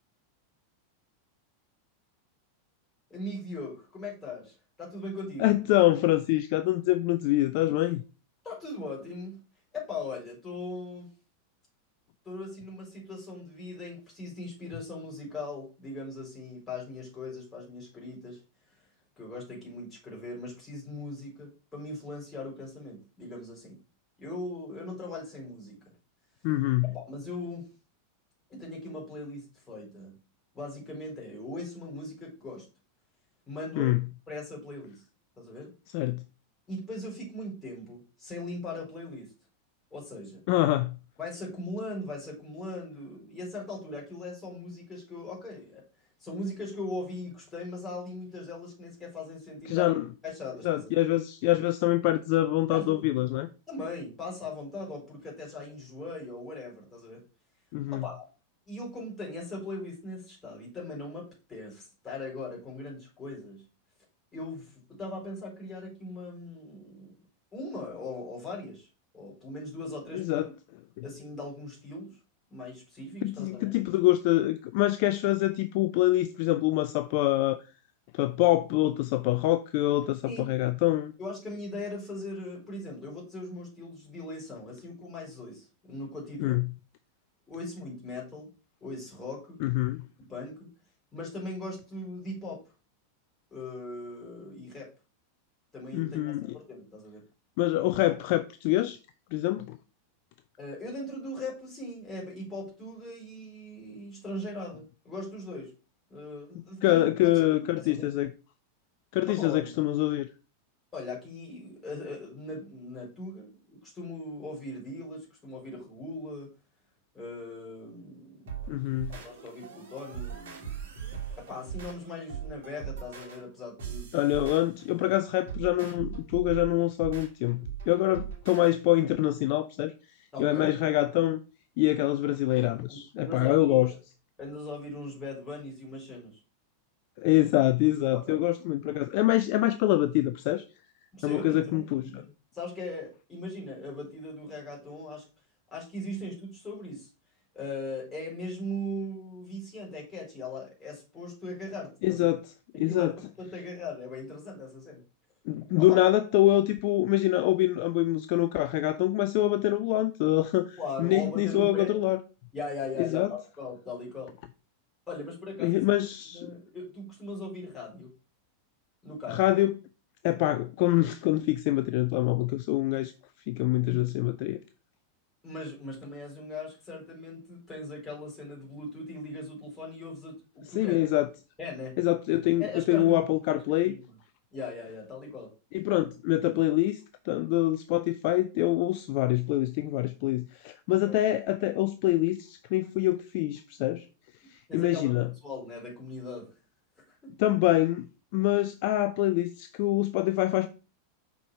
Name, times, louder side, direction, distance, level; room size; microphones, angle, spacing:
voice 1, 3.1-5.6 8.4-9.4 9.7-11.1 12.2-18.4 19.2-23.8 24.2-25.8 26.9-27.7 28.5-30.2 30.5-32.6 33.5-34.0 34.3-35.0 35.4-35.7 36.7-39.3 39.9-40.4 41.2-45.8 46.2-50.0 50.2-50.9 52.7-53.0 53.7-57.2 57.9-58.3 58.7-63.6 64.3-67.1 67.5-68.9 69.1-70.5 71.0-72.2 72.5-73.7 80.3-80.5 81.2-86.6 87.5-88.5 88.8-89.6 90.2-90.7 91.1-92.6 93.5-94.9 95.7-97.2 98.0-98.2 100.6-105.7 106.1-107.3 107.8-108.1 109.4-109.7 110.9-116.5 117.1-118.5 119.1-120.7 121.5-124.1 130.3-130.7 132.9-133.8 134.4-136.4 138.1-138.4 138.8-138.9 141.1-145.2 145.7-147.1 147.5-152.3 152.7-155.0 155.9-156.0 160.8-161.9 162.5-164.3 165.1-165.8 166.3-168.1 169.0-169.5 173.8-174.0 175.4-181.0 181.6-182.0 182.6-183.2 183.5-183.6 183.8-184.0 184.5-185.5 191.0-191.2 194.7-196.5 197.1-197.3, left 2 dB, 15° left, 4.3 m, -39 dB
voice 2, 5.4-8.0 26.4-26.9 33.8-34.1 35.9-36.2 40.5-41.0 49.7-50.0 50.6-53.5 57.7-58.0 70.1-70.5 73.2-77.6 78.1-81.1 86.4-86.7 89.6-90.1 95.9-96.6 97.6-99.0 99.3-99.8 106.8-108.3 109.1-110.3 118.7-119.2 124.1-129.9 130.4-131.4 131.8-133.9 137.2-140.6 141.2-142.2 152.0-152.4 152.8-153.1 155.5-162.2 163.0-163.3 165.6-166.5 169.3-169.8 170.2-173.1 173.5-174.6 180.8-181.3 182.0-183.9 185.7-194.1 194.5-195.3 197.4-198.0 198.3-200.7, left 16 dB, 45° left, 0.4 m, -25 dB
sound 1, 118.5-128.7, right 7 dB, 60° right, 2.6 m, -40 dB
6.0 x 4.6 x 4.7 m
figure-of-eight pair, 90°, 0 cm